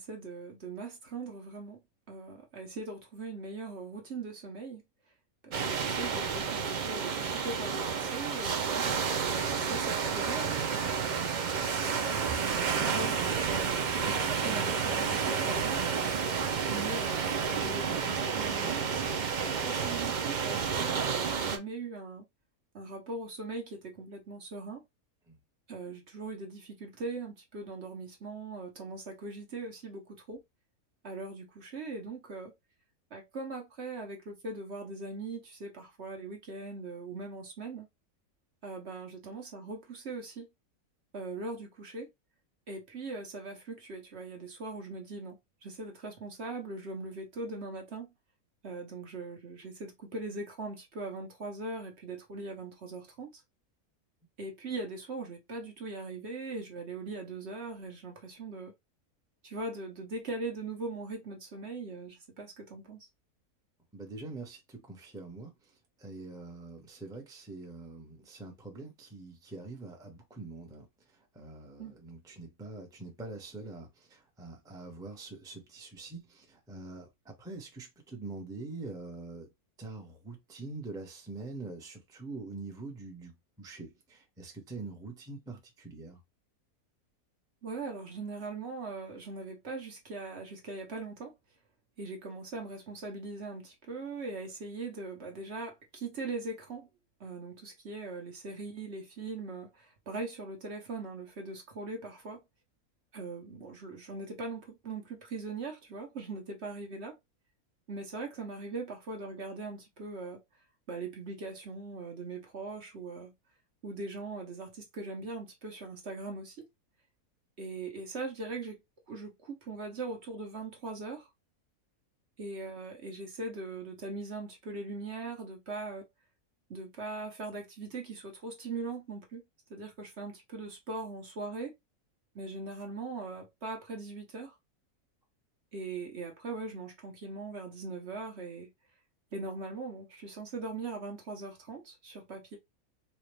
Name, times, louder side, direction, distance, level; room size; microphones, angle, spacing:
voice 1, 0.0-1.8 2.1-4.8 5.4-11.3 11.8-12.0 12.4-15.9 16.7-22.3 22.7-24.8 25.7-30.4 31.0-32.5 33.1-37.9 38.6-40.5 41.1-42.1 42.7-48.1 48.6-53.3 54.4-58.7 59.4-63.1 71.8-71.9 87.6-91.3 92.0-96.9 97.2-102.4 103.1-107.2 107.9-110.4 110.9-113.3 113.8-116.7 117.6-118.8 119.1-121.3 122.4-126.0 126.7-129.4 129.7-131.7 132.3-134.6 135.7-138.7 139.3-142.6, right 3 dB, 50° right, 1.1 m, -40 dB
sound 1, 5.5-21.6, right 6 dB, 75° right, 0.4 m, -30 dB
voice 2, 63.9-79.5 79.8-86.2, right 3 dB, 5° right, 0.7 m, -44 dB
4.2 x 2.4 x 3.2 m
omnidirectional pair, 1.6 m